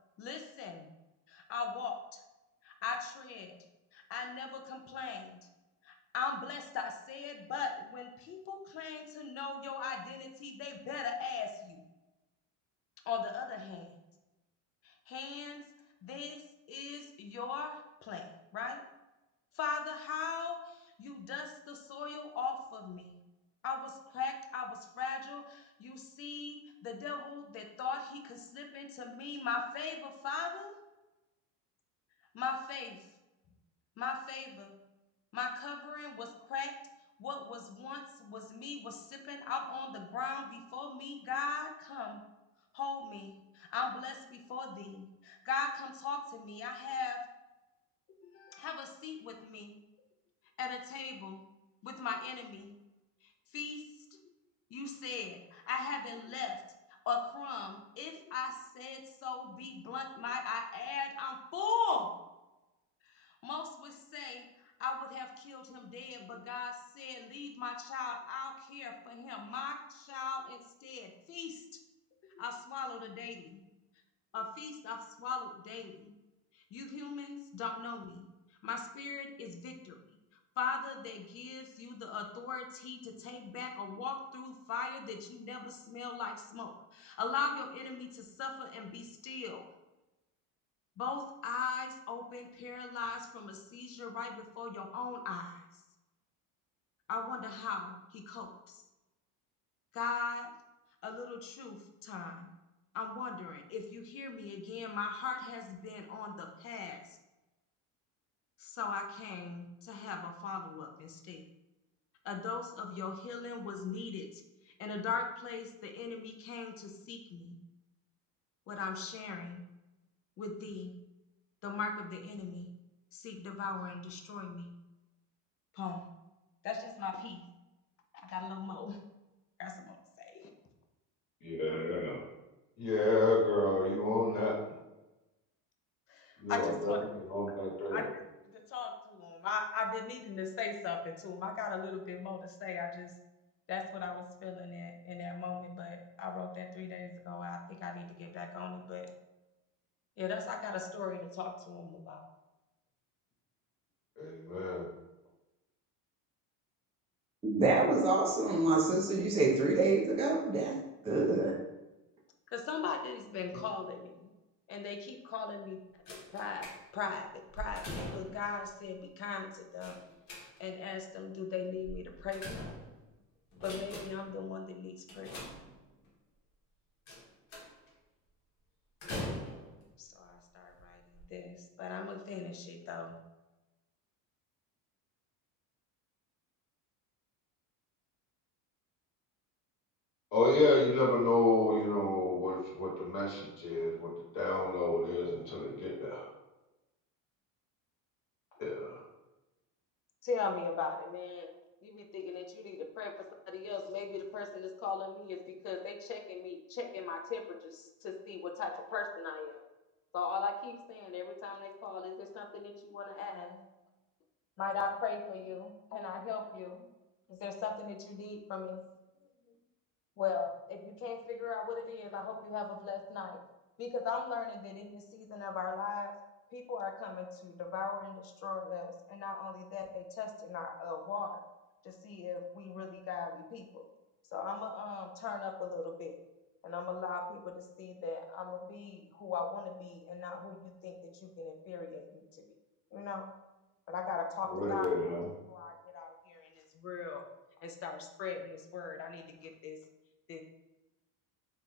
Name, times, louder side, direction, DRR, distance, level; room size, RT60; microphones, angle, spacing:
voice 1, 0.2-0.9 1.3-2.2 2.6-3.6 3.9-5.4 5.8-11.8 13.1-13.9 14.8-15.6 16.0-16.4 16.7-18.3 18.5-18.8 19.5-23.2 23.6-30.7 32.3-33.0 34.0-34.8 35.3-36.7 37.2-42.2 42.7-47.2 48.1-49.8 50.6-51.5 51.8-52.8 53.5-53.8 54.1-54.2 54.7-56.6 57.1-62.1 63.1-71.6 72.2-73.6 74.3-76.1 76.7-78.3 78.6-80.0 80.6-89.6 91.0-95.6 97.1-98.8 99.9-100.5 101.0-102.5 102.9-107.1 108.6-111.4 112.2-114.4 114.8-117.6 118.7-119.6 120.4-120.9 121.6-122.7 123.1-124.7 125.7-126.1 126.6-127.4 128.1-129.0 129.6-130.5 136.1-137.2 137.9-143.1 143.7-149.1 150.2-152.2 162.5-164.3 164.7-165.8 166.1-170.0 170.6-172.4 173.6-175.5 180.0-183.2 200.2-201.5 201.8-209.6 210.1-213.7 214.6-216.9 217.3-218.9 220.2-223.4 223.8-226.1 226.5-231.4 231.8-233.9 234.3-236.2 236.6-242.4 242.9-243.3 243.9-245.1 245.5-247.2 247.6-249.8 250.3-250.4, left 5 dB, 35° left, 5 dB, 0.4 m, -39 dB
voice 2, 131.4-132.2 132.8-134.6 136.4-136.9 137.2-138.0 154.2-154.9 190.3-196.3 198.6-199.0 244.5-245.3, left 2 dB, 60° left, -4 dB, 1.2 m, -30 dB
voice 3, 157.4-160.7 161.0-161.5, right 2 dB, 15° right, -2 dB, 0.5 m, -27 dB
sound 1, 166.1-167.1 167.5-168.5 169.8-170.8 171.8-173.1 173.5-174.3 175.1-176.1 177.1-177.9 179.0-179.8 180.7-180.8 181.1-181.2, left 1 dB, 90° left, 1.1 m, -43 dB
3.4 x 2.7 x 2.3 m, 0.99 s
supercardioid pair, 110°, 41 cm